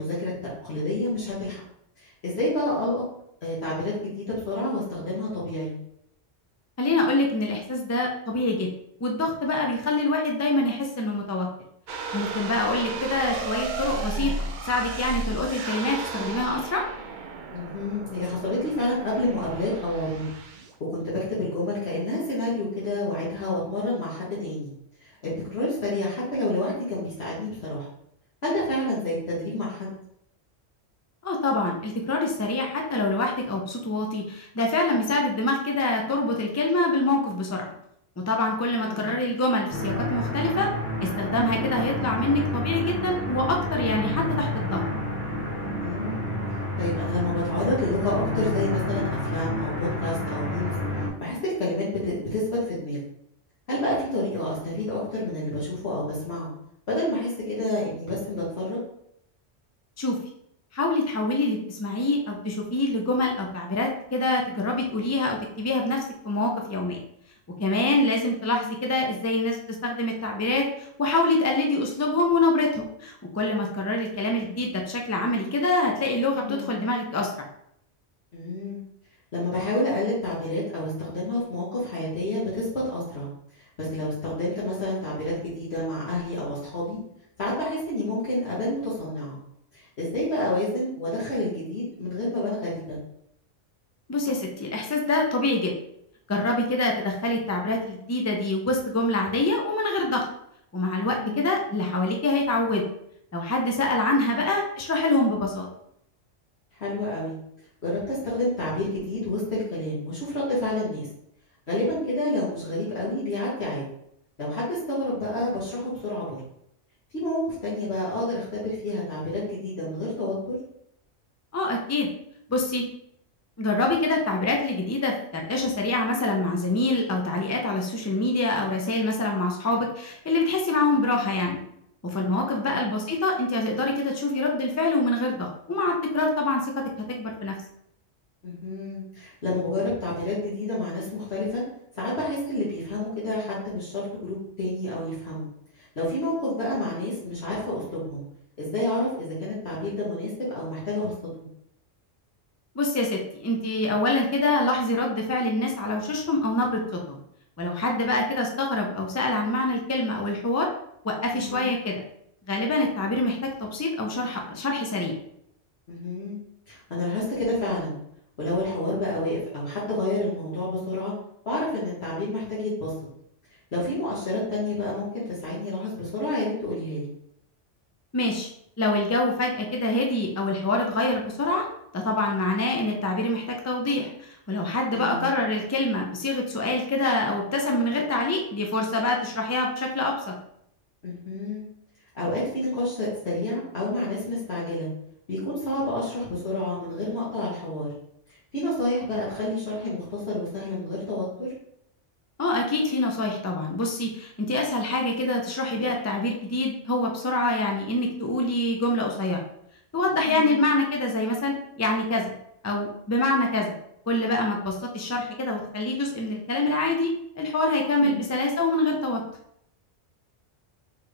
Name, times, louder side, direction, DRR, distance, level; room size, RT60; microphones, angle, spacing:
voice 1, 0.0-1.6 2.0-3.0 3.4-5.7 14.0-14.4 17.5-20.3 20.9-24.7 25.0-27.9 28.4-29.9 38.8-39.1 41.4-41.6 45.6-46.3 46.8-50.7 51.2-53.0 53.7-56.5 56.9-58.8 67.7-68.0 76.4-76.7 78.3-78.8 79.3-83.3 83.8-87.0 87.4-89.4 89.7-93.0 101.1-101.4 104.3-104.4 106.8-107.4 107.8-111.1 111.7-113.8 114.4-116.4 117.1-120.5 130.9-131.2 132.6-132.8 138.4-141.6 141.9-145.5 146.0-148.2 148.6-151.1 161.3-161.7 165.9-166.4 166.7-168.0 168.4-171.1 171.4-172.9 173.7-177.1 184.9-185.3 191.0-191.6 192.1-194.9 195.3-197.9 198.5-201.5 210.2-210.6 218.0-218.2, left 1 dB, 60° left, -7 dB, 1.6 m, -29 dB
voice 2, 6.8-8.7 9.0-11.5 12.1-16.8 31.2-37.7 38.2-40.7 41.0-44.8 60.0-60.2 60.7-67.0 67.6-77.4 94.1-95.7 96.3-100.2 100.7-102.8 103.3-105.7 121.5-122.1 122.5-122.8 123.6-131.6 132.0-136.7 137.1-137.5 152.7-157.2 157.6-160.7 161.0-162.0 162.5-165.2 178.1-178.5 178.8-181.7 181.9-190.3 202.4-209.4 209.9-212.3 212.6-213.7 214.1-217.1 217.4-219.2, left 2 dB, 20° left, 1 dB, 0.5 m, -25 dB
sound 1, 11.9-20.7, right 4 dB, 55° right, 0.6 m, -34 dB
sound 2, 39.7-51.1, left 1 dB, 45° left, 1.4 m, -29 dB
4.4 x 3.6 x 3.3 m, 0.73 s
omnidirectional pair, 1.2 m